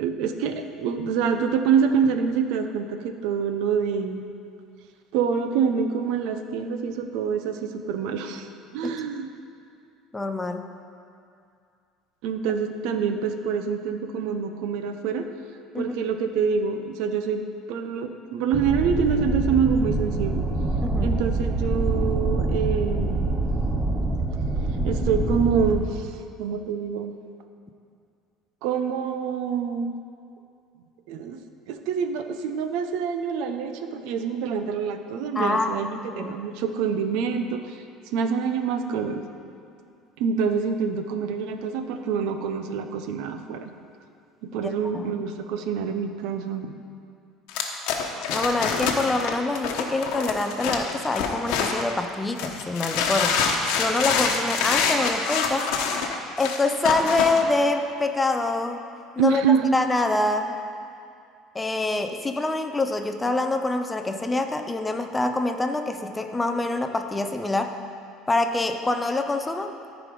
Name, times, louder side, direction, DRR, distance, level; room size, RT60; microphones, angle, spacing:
voice 1, 0.0-4.2 5.1-8.5 8.7-9.3 12.2-15.3 15.7-20.5 21.0-23.3 24.8-27.1 28.6-29.9 31.1-31.4 31.7-35.9 36.2-37.8 38.1-39.2 40.2-43.7 44.4-46.8 59.2-59.7, right 6 dB, 70° right, 7 dB, 0.7 m, -26 dB
voice 2, 10.1-10.7 15.7-16.0 20.8-21.1 35.4-36.3 44.6-45.2 48.3-53.4 53.8-55.7 56.4-58.8 59.2-59.4 59.7-60.6 61.5-67.8 68.3-69.7, left 2 dB, 10° left, 6 dB, 0.5 m, -25 dB
sound 1, 18.5-25.8, right 2 dB, 20° right, 0.9 m, -25 dB
sound 2, 47.5-52.0 52.4-57.4, left 6 dB, 75° left, 1.0 m, -26 dB
13.5 x 4.9 x 5.3 m, 2.4 s
cardioid pair, 145°, 0 cm